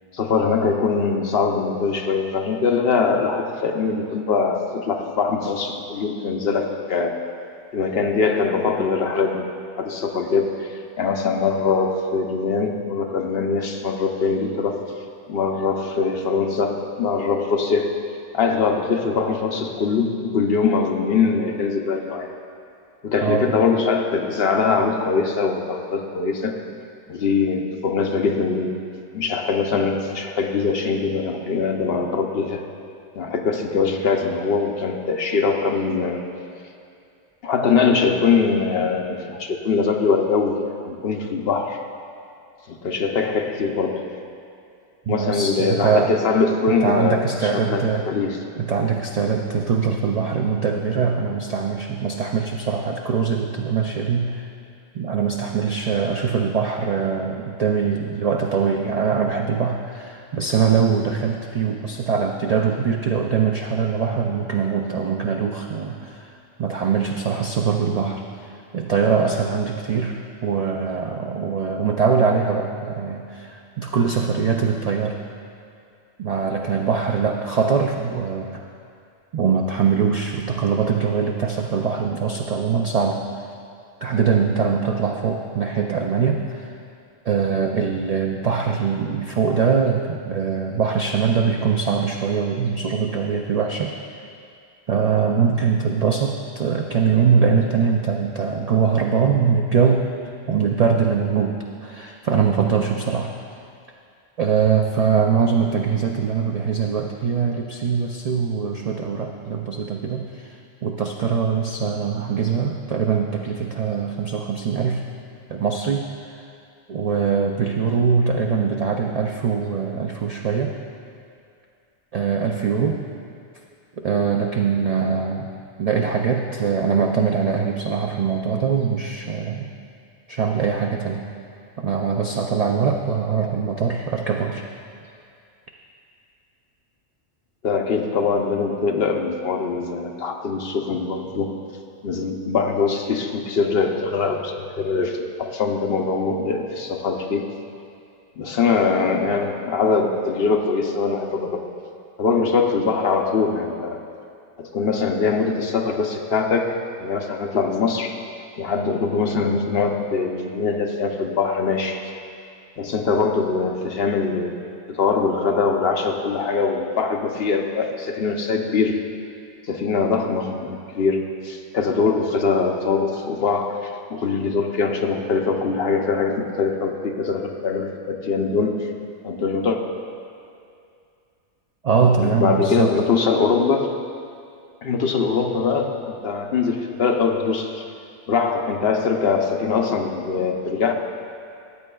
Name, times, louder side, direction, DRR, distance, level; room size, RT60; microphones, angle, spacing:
voice 1, 0.1-7.2 7.7-9.4 9.8-14.8 15.3-17.9 18.3-22.3 23.0-26.6 27.1-28.8 29.1-32.6 33.1-36.2 37.4-40.6 40.8-41.8 42.7-44.0 45.1-48.4 137.6-141.5 142.0-147.4 148.4-151.6 152.2-154.0 154.6-158.2 158.6-162.1 162.8-164.5 164.9-169.0 169.7-178.9 179.2-179.8 182.2-183.9 184.8-187.9 188.3-190.9, left 5 dB, 60° left, 3 dB, 0.8 m, -22 dB
voice 2, 45.1-46.1 46.8-48.1 48.6-54.4 54.9-66.3 66.6-75.2 76.2-78.6 79.3-83.2 84.0-86.8 87.2-94.2 94.9-100.1 100.5-101.6 101.8-103.3 104.4-115.0 115.5-116.4 116.9-120.7 122.1-123.0 124.0-125.5 125.8-129.7 130.3-131.2 131.8-134.7 181.8-182.9, right 6 dB, 65° right, 1 dB, 0.3 m, -22 dB
13.5 x 8.8 x 2.3 m, 2.4 s
omnidirectional pair, 1.2 m